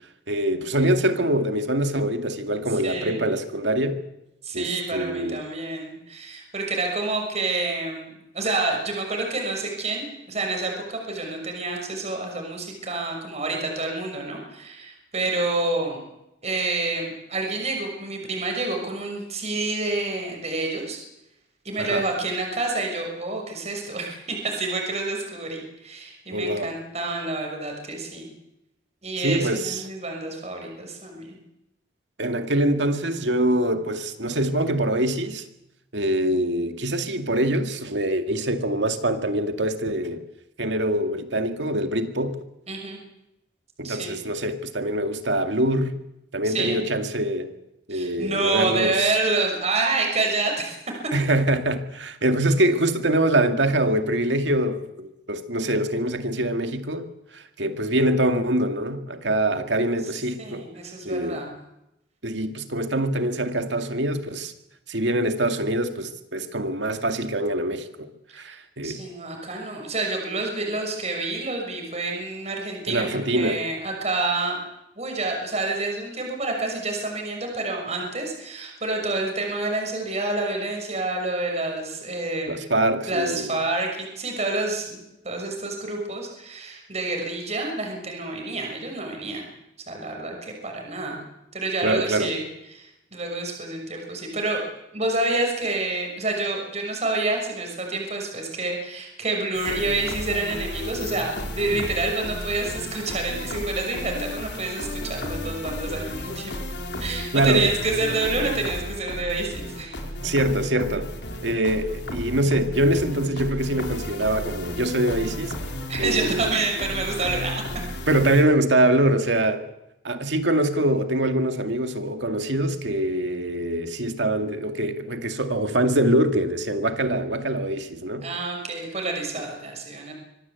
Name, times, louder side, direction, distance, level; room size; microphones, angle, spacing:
voice 1, 0.3-4.0 4.5-5.4 21.8-22.1 26.3-26.7 29.2-29.9 32.2-35.5 35.9-40.2 40.6-42.4 43.8-46.0 46.3-47.5 47.9-49.1 51.1-57.1 57.3-60.6 61.1-61.4 62.2-64.5 64.9-68.1 68.3-69.0 72.9-73.6 82.5-83.5 91.8-92.3 107.3-107.7 110.2-111.1 111.4-115.6 116.0-116.5 118.1-119.7 120.0-128.3, right 1 dB, 80° right, 2.1 m, -24 dB
voice 2, 2.8-3.3 4.4-16.0 16.4-21.0 21.6-28.2 29.0-31.4 42.7-43.0 43.8-44.1 46.4-46.9 47.9-50.8 60.4-61.5 68.8-74.6 75.0-82.6 83.1-89.5 89.9-91.2 91.5-92.4 92.7-94.6 94.9-106.5 107.0-110.0 115.9-117.6 128.2-130.1, right 3 dB, 35° right, 6.2 m, -28 dB
sound 1, 99.5-118.4, left 1 dB, 70° left, 4.2 m, -33 dB
24.5 x 17.5 x 8.3 m
head